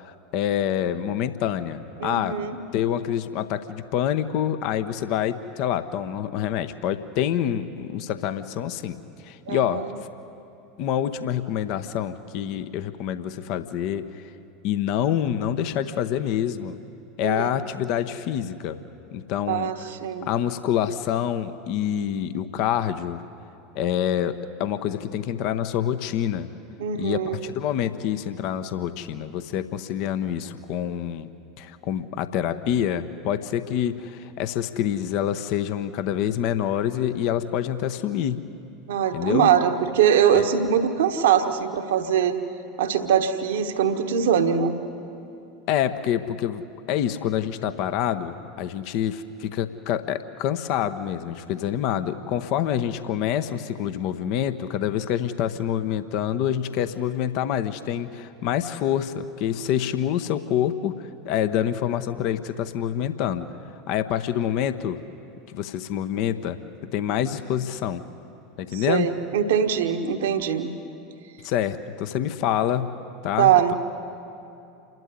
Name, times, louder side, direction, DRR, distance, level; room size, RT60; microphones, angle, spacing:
voice 1, 0.0-2.4 2.7-9.8 10.8-14.3 14.6-16.8 17.2-18.8 19.1-19.9 20.2-23.2 23.7-26.5 26.9-31.3 31.6-38.4 39.1-39.5 40.3-40.5 45.7-46.6 46.9-65.0 65.5-66.6 66.9-68.0 68.6-69.1 71.4-72.9 73.2-73.7, left 10 dB, 50° left, 10 dB, 0.8 m, -26 dB
voice 2, 2.0-2.6 9.5-9.9 17.2-17.5 19.5-20.3 26.8-27.4 38.9-42.3 42.8-44.8 68.7-70.7 73.4-73.7, right 8 dB, 65° right, 7 dB, 1.4 m, -22 dB
28.0 x 12.0 x 9.7 m, 2.7 s
figure-of-eight pair, 80°, 0 cm